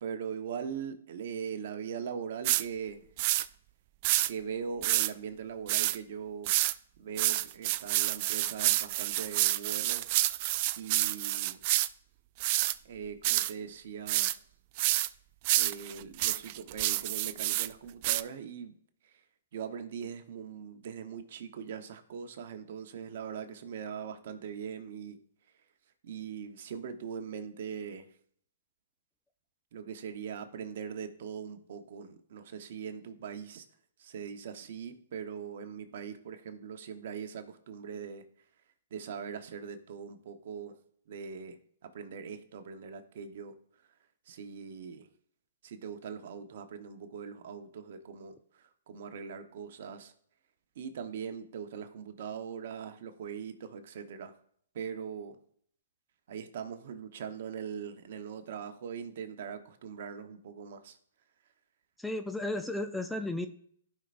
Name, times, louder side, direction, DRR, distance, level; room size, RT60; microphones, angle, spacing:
voice 1, 0.0-3.1 4.3-6.5 7.0-10.1 10.8-11.6 12.8-14.4 15.6-18.7 19.0-19.2 19.5-25.2 26.0-28.1 29.7-33.7 34.0-38.3 38.9-40.7 41.1-43.6 44.3-45.1 45.6-50.1 50.7-54.4 54.7-55.4 56.3-61.0, right 7 dB, 60° right, 7 dB, 1.1 m, -41 dB
sound 1, 2.4-2.6 3.2-3.5 4.0-4.3 4.8-5.1 5.7-6.0 6.5-6.7 7.2-11.9 12.4-12.7 13.2-13.5 14.1-14.3 14.8-15.1 15.4-17.7 18.0-18.2, right 17 dB, 45° right, 0.3 m, -28 dB
voice 2, 62.0-63.5, left 2 dB, 5° left, 7 dB, 0.6 m, -34 dB
15.5 x 5.6 x 2.6 m, 0.63 s
hypercardioid pair, 135°, 0 cm